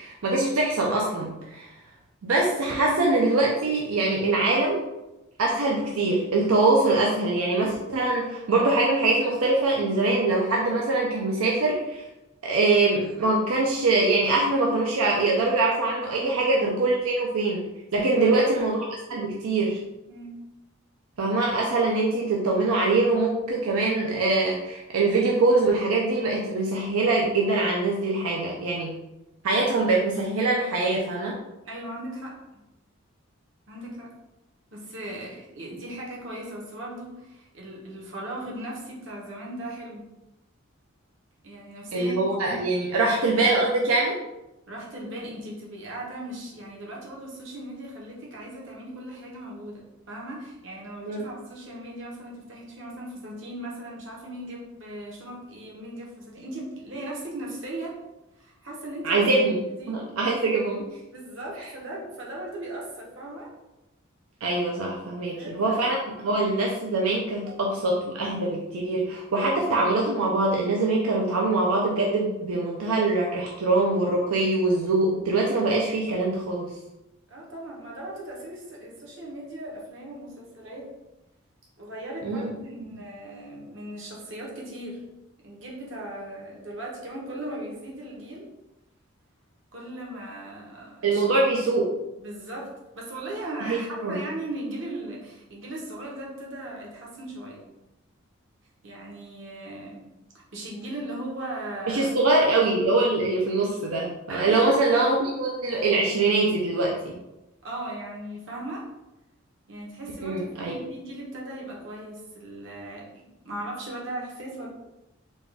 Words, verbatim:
ما كانتش بتحصل أصلًا. بس حاسة إن دلوقتي يعني العالم أسهل بكتير، التواصل أسهل، يعني مثلًا برضه حاجة من الحاجات المختلفة إن زمان لو حد مثلًا كان مسافر آآ ما كانش يعني أهله ما كانوش يع يقدروا يعرفوا عنه أي حاجة غير كل فين وفين، لكن دلوقتي الموضوع أسهل بكتير. إمم. فاهمة؟ أسهل إن أنتِ تطمنوا عليه، وممكن كمان آآ الvideo calls والحاجات دي بقت مسهلة جدًا على الناس دي الحاجة، يعني حياتهم بقت مسهلة الحياة، فاهمة؟ أيوه عندِك حق. عندِك حق. بس ي دي حاجة كويسة، بس برضه ال الفراغ النفسي بتاع زمان ده حلو. يعني اللي نفسيًا هو يعني راحة البال قصدِك يعني؟ راحة البال، أنتِ بتبقي قاعدة مش يعني دلوقتي برضه السوشيال ميديا خلّتِك عايزة تعملي كل حاجة موجودة، فاهمة؟ يعني لمّا بتشوفي إمم. على السوشيال ميديا مثلًا تفتحي تشوفي مثلًا فساتين مثلًا مش عارفة مين جاب شنط إيه، ومين جاب فساتين، أنتِ بتلاقي نفسِك نفسيًا حاسة إن أنتِ عايزة عايزاهم، دي عايزة أجيبهم. بالضبط، فده فده برضه بيأثّر، فاهمة؟ أيوه صح فاهماكِ، ف هو فعلًا هو الناس زمان كانت أبسط وأهدى بكتير، وحتى في تعاملاتهم مع بعض، الناس زمان كانوا بيتعاملوا مع بعض بجد بمنتهى ال الاحترام والرقي والذوق، دلوقتي ما بقاش في الكلام ده خالص. آه طبعًا، ما ده برضه تأثير الس السوشيال ميديا، الأفلام والمسلسلات غيّرت برضه إمم. من من الشخصيات كتير. الجيل بتاع دلوقتي كمان كل ما بيزيد الجيل كل ما الش الموضوع بيسوء. بالضبط، بس والله أنا أيوه حاسة طبعًا. يعني إن الجيل ال الجيل الصغير ده ابتدى يتحسّن شوية، يعني مش الجيل اللي هو مش الصغير أوي، اللي هو ال اللي في النُص ده، فاهمة؟ اللي هو أيوه مثلًا اللي هو ممكن يكون ال العشريناتي دلوقتي. آه، يعني فاهمة؟ يعني تحسّي برضه إمم، في أيوه. في جيل ابتدى يبقى كويس، ال ما أعرفش بقى ده إحساس والّا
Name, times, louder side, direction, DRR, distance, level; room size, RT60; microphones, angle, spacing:
voice 1, 0.0-1.7 2.2-4.9 5.4-12.0 12.4-18.8 19.1-19.8 21.2-29.0 29.4-31.4 41.9-44.2 51.1-51.2 59.0-59.6 59.9-61.0 64.4-76.7 82.2-82.5 91.0-91.9 93.6-94.2 101.9-107.2 110.2-110.8, right 2 dB, 90° right, -2 dB, 0.5 m, -23 dB
voice 2, 18.0-18.5 20.1-20.4 31.6-32.4 33.7-34.1 34.7-40.1 41.4-42.6 42.9-43.2 44.7-57.9 58.4-59.3 59.7-60.0 61.1-63.5 65.2-65.8 67.4-67.5 77.3-80.9 81.8-85.1 85.4-88.5 89.7-91.3 92.2-97.6 98.8-100.0 100.3-102.1 104.3-104.7 107.6-108.8 109.7-114.7, right 1 dB, 60° right, -3 dB, 1.1 m, -38 dB
4.2 x 2.4 x 3.4 m, 0.96 s
head